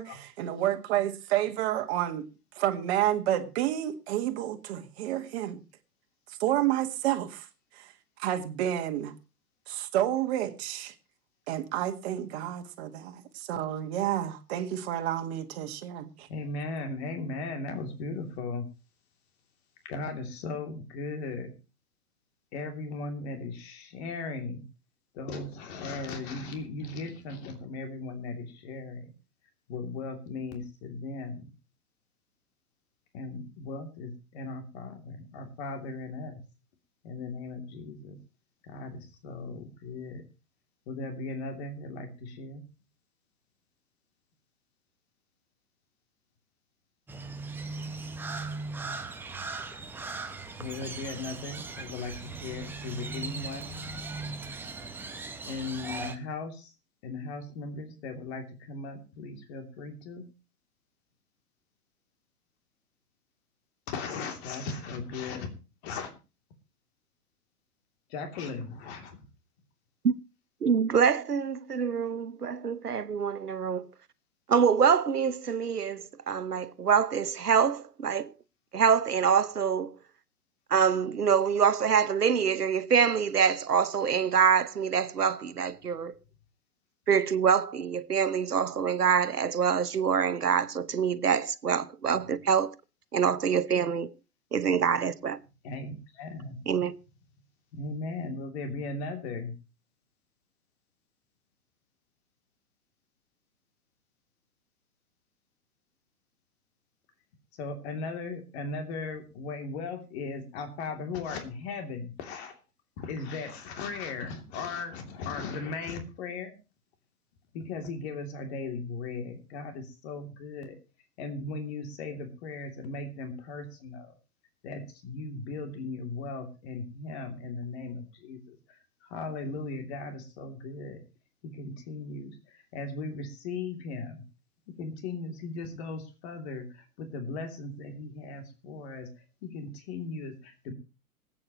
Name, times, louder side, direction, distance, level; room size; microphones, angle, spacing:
voice 1, 0.0-2.3 2.6-5.6 6.3-7.5 7.7-7.9 8.2-9.1 9.7-10.9 11.5-16.3, right 12 dB, 45° right, 1.7 m, -30 dB
voice 2, 16.3-18.7 19.8-21.5 22.5-24.7 25.1-29.1 29.7-31.5 33.1-36.4 37.0-38.2 38.6-40.2 40.9-42.6 50.6-53.7 55.5-56.7 57.0-60.2 63.9-65.5 65.8-66.2 68.1-69.2 95.6-96.6 97.7-99.6 107.6-112.5 113.0-116.5 117.5-120.7 121.2-124.1 124.6-131.0 131.4-134.2 134.7-140.7, left 3 dB, 45° left, 2.9 m, -37 dB
Crow, 47.1-56.2, right 3 dB, 5° right, 0.7 m, -38 dB
voice 3, 70.6-73.9 74.5-78.3 78.7-80.0 80.7-86.1 87.1-92.7 93.1-94.1 94.5-95.4 96.7-97.0, right 7 dB, 85° right, 1.0 m, -25 dB
25.5 x 8.9 x 3.0 m
figure-of-eight pair, 115°, 46 cm